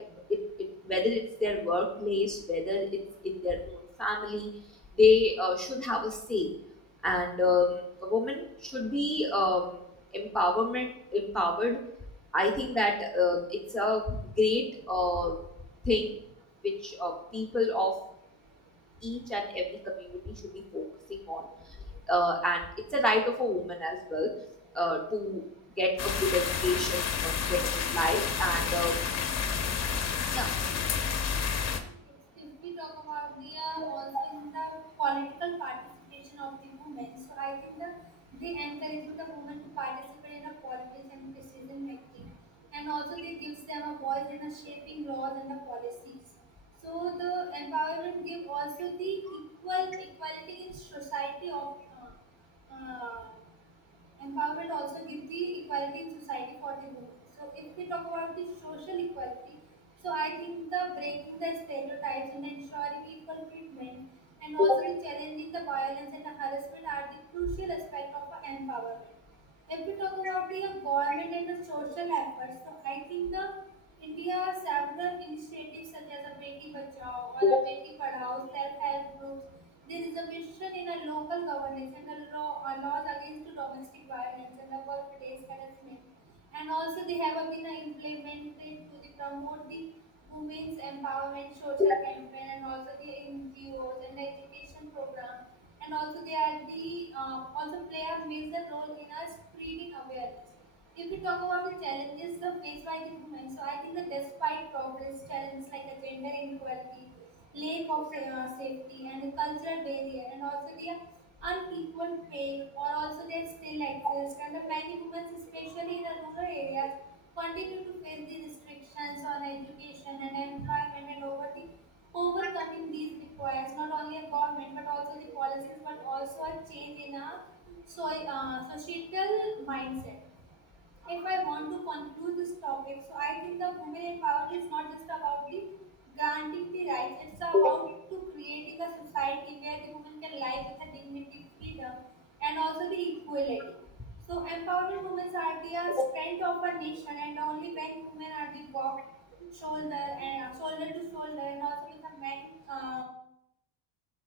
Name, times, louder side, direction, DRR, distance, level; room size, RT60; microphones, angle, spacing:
voice 1, 0.8-2.9 3.2-4.5 5.0-6.5 7.0-9.8 10.1-11.8 12.3-15.4 15.8-16.1 16.6-17.9 19.0-19.6 20.0-20.8 21.1-21.4 22.1-22.7 22.9-24.3 24.7-25.4 25.8-29.0 30.3-30.5 33.8-33.9 64.6-64.8 77.4-77.5 91.8-91.9 137.5-137.6 146.0-146.1, left 2 dB, ahead, -1 dB, 0.9 m, -28 dB
sound 1, 26.0-31.8, left 6 dB, 35° left, 0.7 m, -30 dB
voice 2, 32.8-34.7 35.0-35.8 36.1-36.5 36.8-37.9 38.4-39.9 40.2-41.3 41.5-42.3 42.7-45.9 46.8-51.7 51.9-52.1 52.7-53.3 54.2-57.0 57.4-58.3 58.6-59.5 60.0-64.0 64.4-64.7 65.0-69.0 69.7-73.5 74.0-77.7 78.0-79.3 79.9-83.8 84.0-85.9 86.5-89.8 90.3-95.4 95.8-99.3 99.5-100.3 101.0-107.1 107.5-110.9 111.4-115.2 115.5-116.9 117.4-121.5 122.1-127.4 127.7-130.2 131.0-135.6 136.2-137.8 138.1-142.0 142.4-143.6 144.3-148.9 149.6-151.8 152.0-153.0, right 3 dB, 70° right, 1 dB, 2.1 m, -36 dB
12.0 x 4.3 x 2.4 m, 0.76 s
cardioid pair, 135°, 46 cm